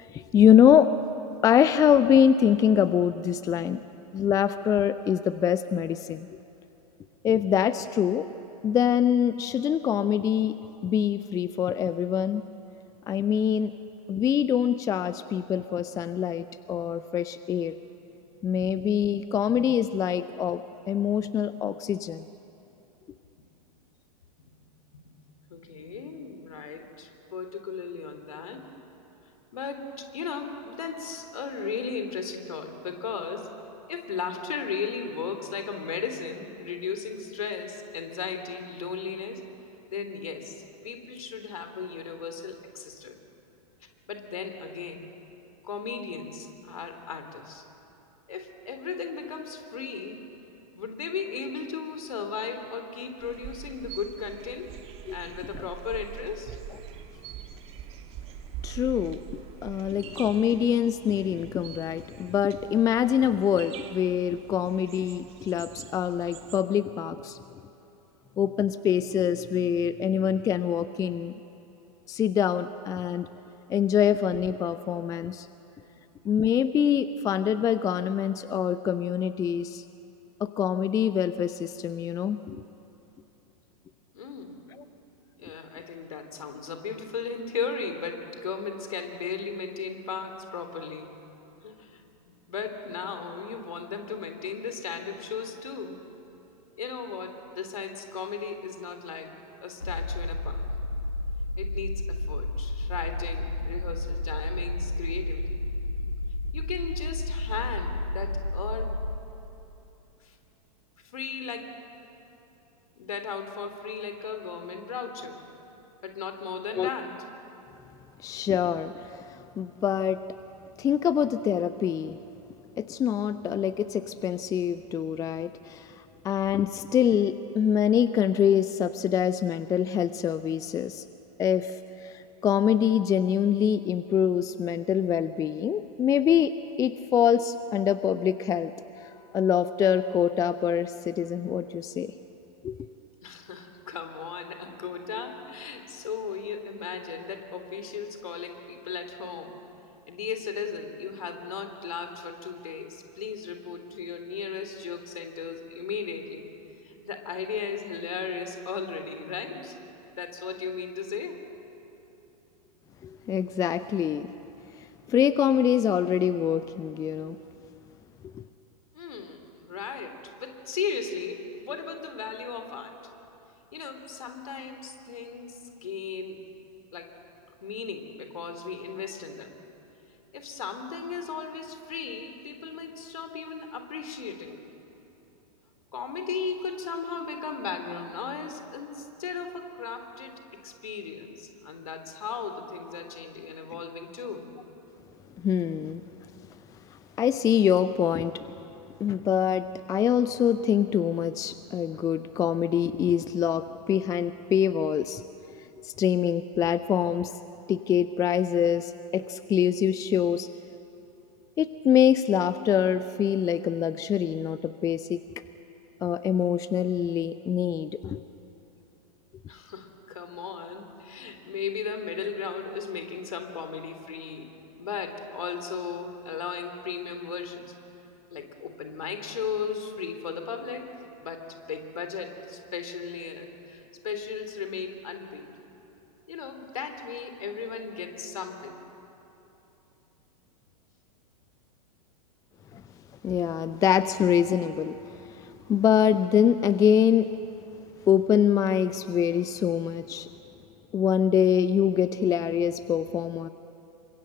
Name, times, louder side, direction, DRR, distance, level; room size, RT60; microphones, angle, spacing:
voice 1, 0.1-0.9 1.4-3.8 4.1-6.3 7.2-8.2 8.6-10.5 10.8-12.4 13.1-13.7 14.1-17.7 18.4-20.6 20.9-22.2 55.1-55.2 55.5-55.6 58.6-67.4 68.4-71.3 72.1-73.3 73.7-75.5 76.2-79.8 80.4-82.6 116.8-116.9 118.2-120.2 120.8-122.2 122.8-125.9 126.2-131.0 131.4-136.5 136.8-138.7 139.0-142.1 142.6-142.8 163.0-164.3 164.8-167.4 168.4-168.5 195.4-196.0 196.9-198.3 199.0-205.3 205.8-207.4 207.7-210.5 211.6-215.2 216.0-218.2 242.7-242.8 243.2-245.0 245.3-247.3 248.1-250.3 250.9-253.5, left 9 dB, 15° left, 14 dB, 0.5 m, -24 dB
voice 2, 25.5-28.7 29.5-33.5 33.9-39.4 39.9-43.2 44.1-45.1 45.6-47.6 48.3-50.2 50.7-54.7 55.1-56.6 84.1-84.6 85.4-91.1 91.6-96.0 96.8-99.3 99.6-100.6 101.6-105.6 106.5-108.9 110.2-110.4 111.0-111.7 113.0-115.4 116.0-117.1 143.2-149.6 150.1-156.5 156.8-159.7 160.2-161.4 168.9-173.0 173.7-176.4 176.9-177.1 177.6-179.5 180.3-184.6 185.9-190.3 190.6-194.5 219.5-224.5 224.8-227.7 228.3-231.4 231.7-235.5 236.3-238.8, left 6 dB, 60° left, 7 dB, 3.4 m, -36 dB
sound 1, 53.2-66.6, right 10 dB, 30° right, 1.6 m, -44 dB
sound 2, 99.8-109.2, left 2 dB, 85° left, 1.4 m, -31 dB
28.0 x 24.5 x 7.8 m, 3.0 s
figure-of-eight pair, 100°, 20 cm